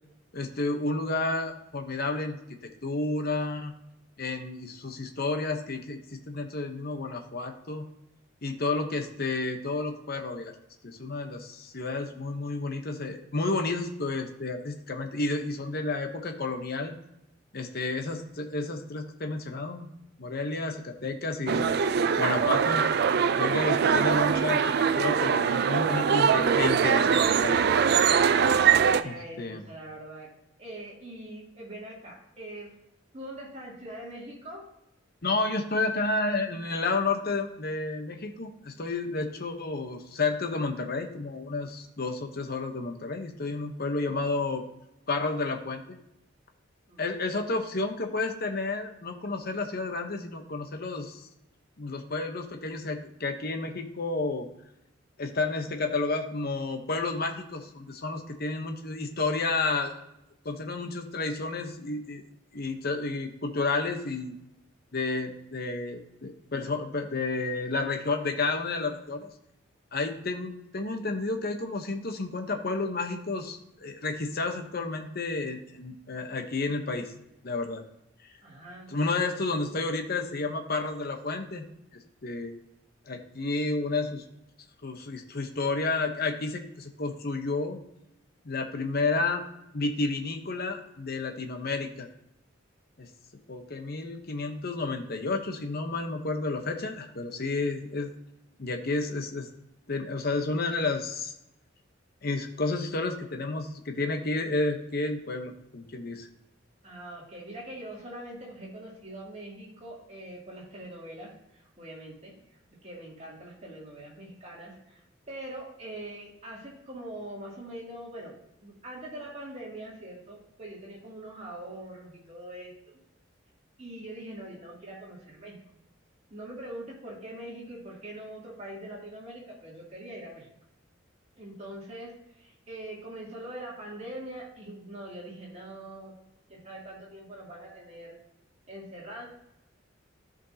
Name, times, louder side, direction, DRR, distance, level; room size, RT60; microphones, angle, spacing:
voice 1, 0.3-2.4 2.8-3.7 4.2-7.8 8.4-10.5 10.8-16.9 17.5-19.9 20.2-21.8 22.2-22.8 23.4-27.7 29.0-29.6 35.2-44.6 45.1-46.0 47.0-51.3 51.8-54.5 55.2-60.0 60.4-62.2 62.5-64.3 64.9-69.3 69.9-77.1 77.4-77.8 78.9-81.6 82.2-82.5 83.1-84.2 84.8-87.8 88.4-89.4 89.7-92.1 93.0-93.1 93.5-98.1 98.6-99.5 99.9-101.3 102.2-106.3, left 3 dB, 50° left, 5 dB, 0.9 m, -31 dB
sound 1, 21.5-29.0, right 7 dB, 55° right, 0.4 m, -23 dB
voice 2, 28.9-30.3 30.6-32.7 33.1-34.6 46.9-47.4 78.4-79.5 106.8-112.3 112.8-118.3 118.6-123.0 123.8-125.6 126.3-130.5 131.4-136.1 136.5-138.2 138.7-139.3, right 1 dB, 35° right, -4 dB, 2.5 m, -43 dB
13.5 x 5.2 x 2.8 m, 0.84 s
head